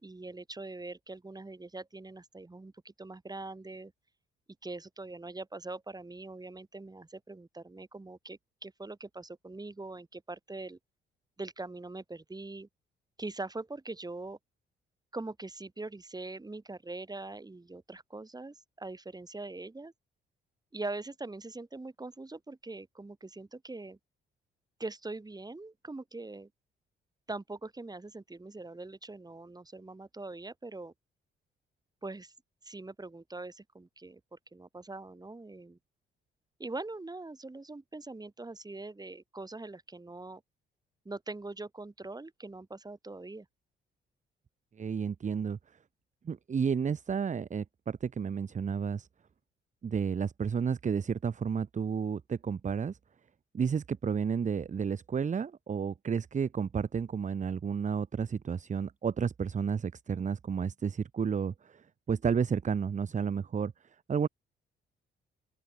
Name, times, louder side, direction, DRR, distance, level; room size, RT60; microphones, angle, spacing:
voice 1, 0.0-3.9 4.6-10.8 11.4-12.7 13.2-14.4 15.1-19.9 20.7-24.0 24.8-26.5 27.3-30.9 32.0-32.3 32.6-35.8 36.6-40.4 41.0-43.5, right 2 dB, 20° right, 4.1 m, -42 dB
voice 2, 44.8-45.6 46.2-49.1 49.8-53.0 53.5-61.8 62.1-63.7 64.1-64.3, right 6 dB, 35° right, 1.0 m, -31 dB
open air
supercardioid pair, 70°, 21 cm